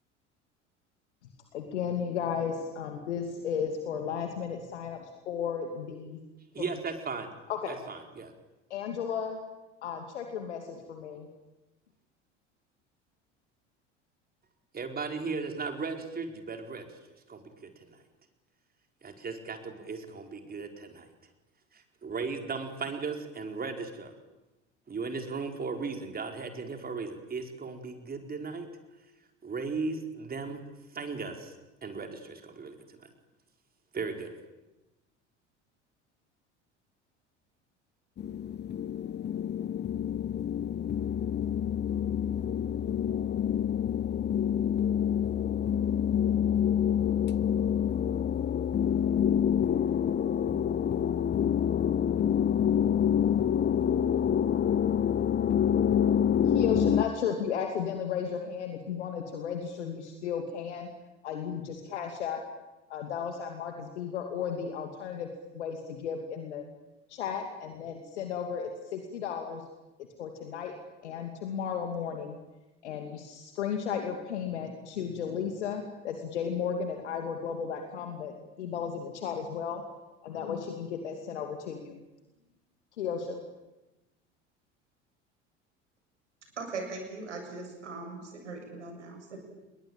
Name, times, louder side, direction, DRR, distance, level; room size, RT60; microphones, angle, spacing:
voice 1, 1.5-6.2 7.5-7.8 8.7-9.4 9.8-11.3 56.4-60.9 61.2-62.4 62.9-65.3 65.5-66.7 67.1-69.6 70.2-70.7 71.0-72.4 72.8-79.8 80.2-82.0 83.0-83.4, left 7 dB, 70° left, 4 dB, 2.7 m, -34 dB
voice 2, 6.5-7.3 7.7-8.3 14.7-17.0 17.3-18.0 19.0-21.1 21.7-24.1 24.9-28.7 29.4-30.6 30.9-31.5 31.8-33.1 33.9-34.3, right 4 dB, 25° right, 5 dB, 4.7 m, -36 dB
sound 1, 38.2-57.0, left 9 dB, 30° left, 1.1 m, -27 dB
voice 3, 86.6-89.4, right 3 dB, 75° right, 3 dB, 7.7 m, -40 dB
29.5 x 22.0 x 9.0 m, 1.0 s
figure-of-eight pair, 70°, 36 cm